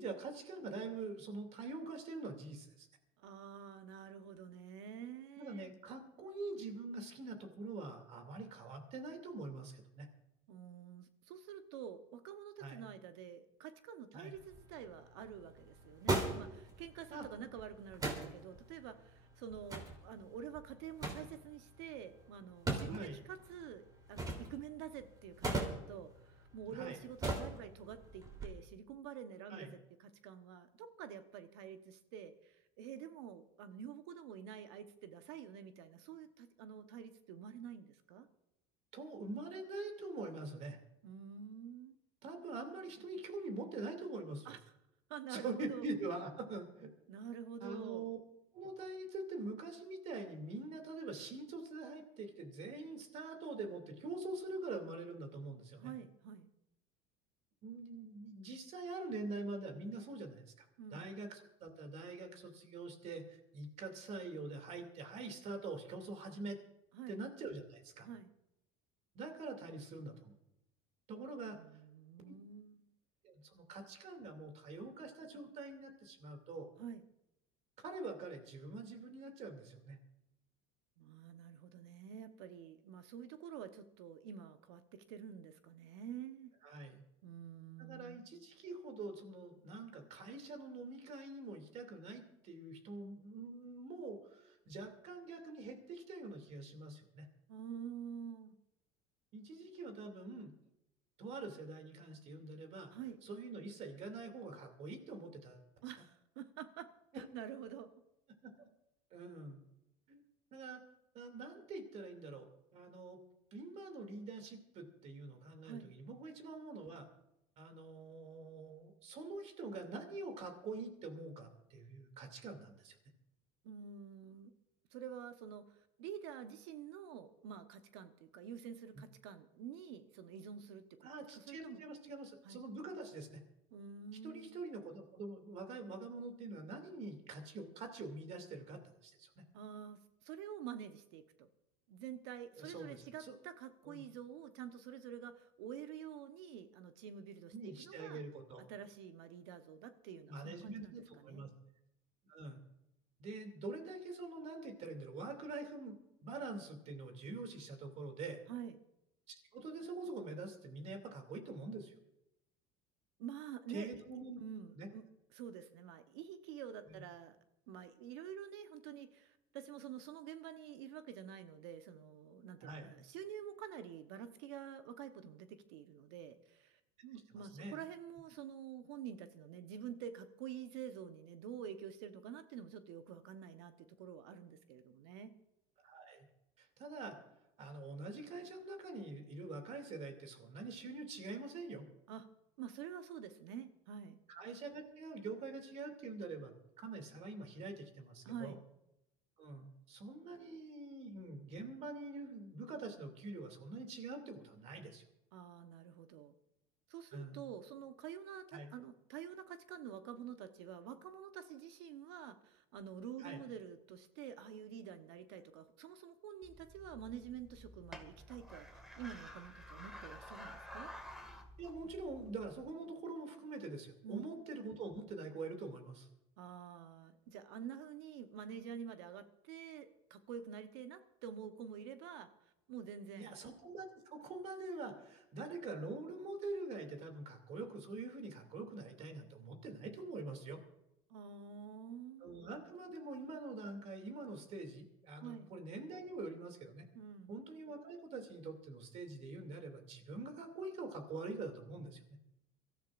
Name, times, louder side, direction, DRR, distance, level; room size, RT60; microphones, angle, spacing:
voice 1, 0.0-2.9 5.4-10.1 12.6-12.8 14.1-14.3 17.1-17.3 22.8-23.2 26.7-27.0 29.5-29.7 38.9-40.8 42.2-44.5 45.3-46.9 47.6-48.2 48.5-55.9 57.6-60.6 60.9-63.2 63.5-66.6 67.1-68.1 69.1-70.3 71.1-71.6 72.2-72.4 73.2-76.7 77.8-80.0 86.6-87.0 87.8-97.3 99.3-100.5 101.2-102.9 103.2-105.6 108.6-108.7 109.1-109.6 110.1-110.2 110.5-110.8 111.1-113.2 113.5-117.1 117.6-123.0 128.9-129.0 131.0-133.4 134.2-139.4 142.6-143.3 143.8-144.0 147.5-148.6 150.3-151.5 152.3-152.6 153.2-158.4 159.3-161.9 163.7-164.4 164.8-164.9 166.9-167.0 172.6-172.9 177.5-177.8 185.8-186.2 186.6-187.2 187.6-191.8 194.3-198.5 199.4-205.0 207.1-207.4 208.5-208.7 213.2-213.4 221.6-226.1 233.1-240.6 242.2-246.8 247.3-252.0, right 3 dB, 55° right, 6 dB, 2.6 m, -45 dB
voice 2, 3.2-5.7 10.5-38.3 41.0-42.0 44.4-44.6 45.1-45.8 47.1-48.1 55.8-56.5 60.8-61.2 66.9-67.2 68.0-68.3 71.6-72.8 76.8-77.0 81.0-86.5 87.2-88.3 97.5-98.5 102.9-103.2 105.8-106.9 107.1-107.9 115.6-116.0 123.6-124.5 124.9-131.8 132.4-132.6 133.7-134.5 139.5-141.5 141.9-148.2 148.7-151.4 158.5-158.8 163.2-163.9 164.4-165.0 165.3-167.4 167.7-185.3 192.1-192.3 192.6-194.2 198.2-198.6 205.3-206.3 206.9-220.9 224.0-224.3 226.4-232.3 232.7-233.4 241.1-242.4 245.2-245.5 246.9-247.4, right 9 dB, 85° right, 10 dB, 1.0 m, -48 dB
sound 1, 14.3-28.4, right 2 dB, 30° right, 3.2 m, -42 dB
sound 2, 216.4-222.7, equal, 5° right, 1.8 m, -52 dB
24.5 x 14.0 x 2.5 m, 0.85 s
supercardioid pair, 95°, 13 cm